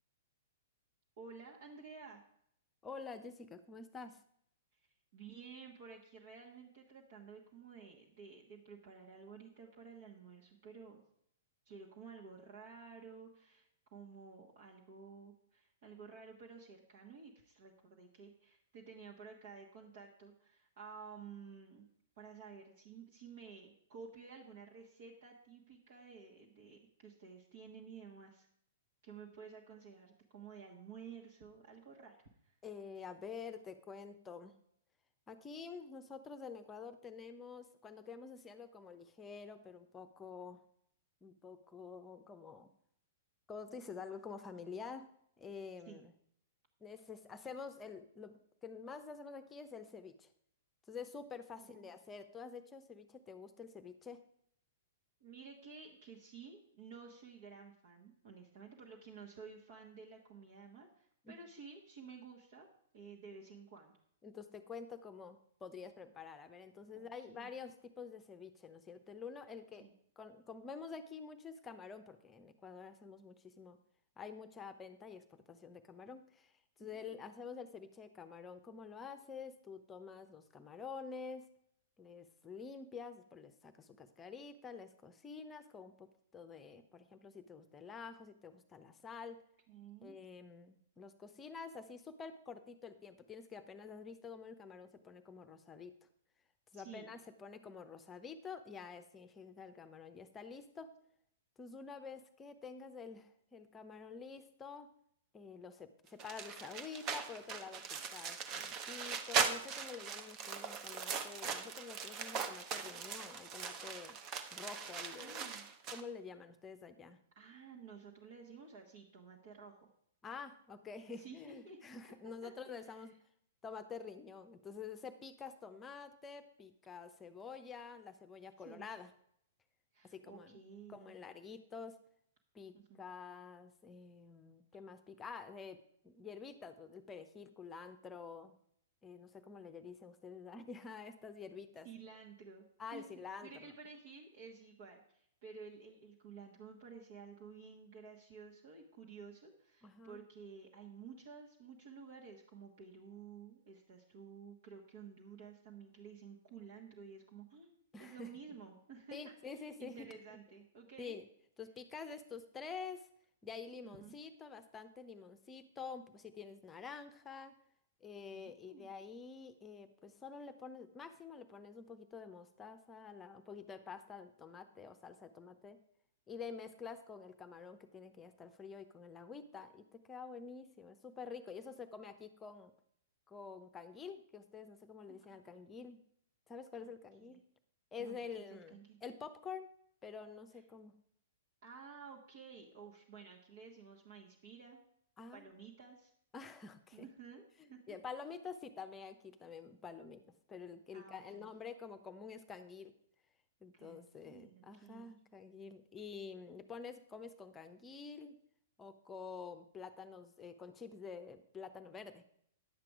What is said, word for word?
Hola, Andrea. Hola Jessica, ¿cómo estás? Bien, por aquí realmente tratando de como de, de, de preparar algo ahorita para el almuerzo, pero quiero como algo raro, como algo, algo raro pero cercano y pues recordé que te tenía por acá de contacto, am, para saber si, si me copio de alguna receta típica de, de que ustedes tienen y demás. ¿Qué me puedes aconsejarte como de almuerzo, algo raro? Eh, a ver, te cuento. Aquí nosotros en Ecuador tenemos, cuando queremos hacer algo como ligero, pero un poco, un poco como, como tú dices, algo como familiar, Sí. em, neces- hacemos el, lo que más hacemos aquí es el ceviche. Entonces es súper fácil de hacer. ¿Tú has hecho ceviche? ¿Te gusta el ceviche? Mire que, que sí, no soy gran fan, honestamente, por lo que no soy fan de la comida de mar, pero sí, sí me gusta eh, de vez en cuando. Entonces te cuento cómo podrías preparar. A ver, entonces Ok, hay varios tipos de ceviche, ¿no es cierto? El uno, el sí, que con- comemos aquí mucho es camarón, porque en Ecuador hacemos muchísimo, hay mucha venta y exportación de camarón. Entonces el- mm, hacemos el ceviche de camarón. ¿Cómo lo haces? Tú tomas los camarones, les limpias, después les sacas su cascarita, les cocinas con un poquito de, por ejemplo, si te gusta el ajo, si te gusta la sal. ok, Em, los cocinas así súper cortito el tiempo. Tienes que apenas has visto cómo el camarón se pone como rosadito. Entonces apenas sí, se pone como rosadito, ya es significa el camarón ya está listo. Entonces una vez que tengas el, el camarón listo, eh, lo se- separas de su agüita, por otro lado picas tomatito, no sé cómo le llaman ustedes al tomate, nosotros lo decimos el tomate riñón, el tomate rojo, el de, ah, ¿cómo le llaman ustedes allá? ah, nosotros le decimos así, tomate rojo, Ah, ok. sí, Nosotros le usamos tomate riñón. Entonces, ese picas tomate, picas cebolla, la cebolla sí, colorada, así como ok, en, como en larguitos, ujú, picas, em, ¿qué más pica? Ah, eh, hierbitas, pues, el perejil, culantro, eh, no sé cómo le dicen ustedes allá a estas hierbitas. cilantro. Ah, el Mire que el cilantro. perejil es igual, pero el, el, el culantro me parece algo bien gracioso y curioso Ajá. porque hay muchas, muchos lugares como Perú, estás tú, creo que Honduras también que le dicen culantro y es como, "Ah, es lo mismo". Sí, sí, sí, sí. Interesante, ¿ok? Sí, entonces picas de estos tres, de ahí Ujú, limoncito, bastante limoncito, un po- si tienes naranja, eh, y de mm, ahí eh, pues solo le pones, máximo le pones un poquito de mostaza, la- un poquito de pasta de tomate o salsa de tomate, y de ahí mezclas con el camarón que tiene que ya estar frío y con el agüita, y te queda buenísimo, es súper rico, y eso se come aquí con, con canguil, que ustedes no sé cómo le dicen al canguil. ¿Sabes cuál es el canguil? canguil. Es No, ¿qué es el el, canguil? el popcorn, pero no sé cómo. Ah, ok. Uf, bueno, aquí le decimos maíz pira, Ah, palomitas. ok. Ujú. Y palomitas sí, también aquí también palomitas, pero el, el, Ah, ca- ok. el nombre como común es canguil. Entonces, Canguil, ok. ajá, canguil. Y le pones, comes con canguil o con plátanos, eh, con chips de plátano verde.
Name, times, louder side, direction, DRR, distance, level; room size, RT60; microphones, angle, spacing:
voice 1, 1.2-2.2 5.1-11.0 11.6-21.9 22.2-28.5 29.0-32.5 45.8-46.0 51.6-51.9 55.2-62.7 62.9-63.9 66.9-67.5 69.8-69.9 76.8-77.2 89.7-90.2 96.7-97.1 115.2-115.7 117.3-119.9 120.3-120.4 121.2-121.8 122.4-122.5 122.8-123.0 128.6-128.8 129.9-131.1 132.7-133.0 141.8-143.1 143.4-157.7 158.0-161.2 163.8-164.1 168.3-168.9 185.1-185.4 186.8-186.9 187.2-187.4 188.0-189.0 191.6-194.8 195.3-196.1 196.9-198.0 200.9-201.5 203.8-205.1, right 5 dB, 50° right, -1 dB, 1.6 m, -53 dB
voice 2, 2.8-4.2 32.6-34.5 35.3-40.6 41.2-42.7 43.5-46.1 46.8-50.3 50.9-54.2 61.2-61.3 64.2-69.8 70.2-73.8 74.2-76.5 76.8-81.5 82.0-89.4 90.0-95.9 96.7-100.9 101.6-104.9 105.3-114.2 114.5-115.5 115.9-117.2 120.2-123.1 123.6-129.1 130.1-130.6 130.9-132.0 132.5-135.8 136.0-138.6 139.0-141.9 142.8-143.7 149.8-150.2 157.9-158.3 159.1-160.1 161.0-161.2 161.6-163.1 163.4-167.6 168.0-175.8 176.3-182.7 183.3-186.0 186.5-187.4 187.9-189.7 190.0-190.9 195.2-195.5 196.3-197.1 197.6-200.2 200.5-202.9 203.6-208.4 208.8-212.2, left 5 dB, 15° left, 10 dB, 0.8 m, -49 dB
Book Torn Apart, 106.2-116.0, right 6 dB, 30° right, 1.0 m, -40 dB
10.5 x 7.6 x 4.8 m, 0.68 s
figure-of-eight pair, 110°, 0 cm